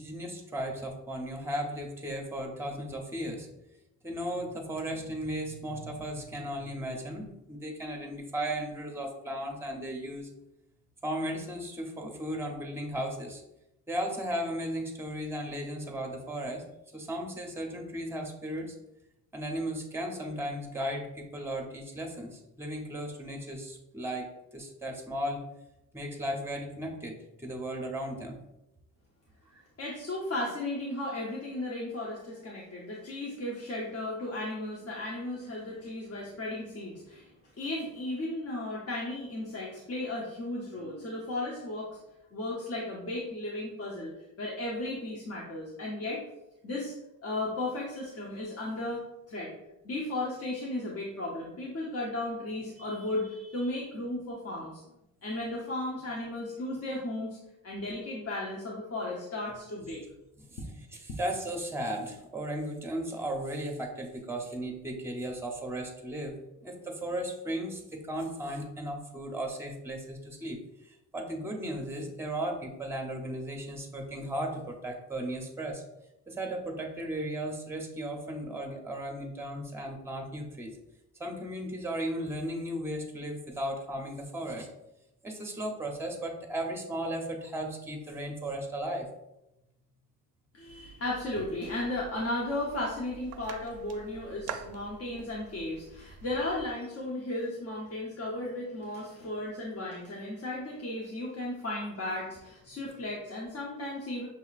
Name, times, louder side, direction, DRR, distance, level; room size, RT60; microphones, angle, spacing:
voice 1, 0.0-3.5 4.0-10.3 11.0-13.4 13.9-16.6 16.9-18.7 19.3-24.3 24.5-25.5 25.9-28.4 29.5-29.6 60.4-60.6 61.2-75.8 76.3-80.7 81.2-84.7 85.2-89.1, right 1 dB, 5° right, 2 dB, 0.7 m, -36 dB
voice 2, 29.8-42.0 42.3-44.1 44.4-46.2 46.6-46.9 47.2-49.0 49.3-49.5 49.8-54.8 55.2-57.4 57.6-60.0 90.5-104.3, left 1 dB, 45° left, -4 dB, 0.9 m, -35 dB
sound 1, 90.7-96.7, right 6 dB, 50° right, 0.5 m, -46 dB
6.1 x 2.8 x 2.4 m, 0.90 s
cardioid pair, 110°, 34 cm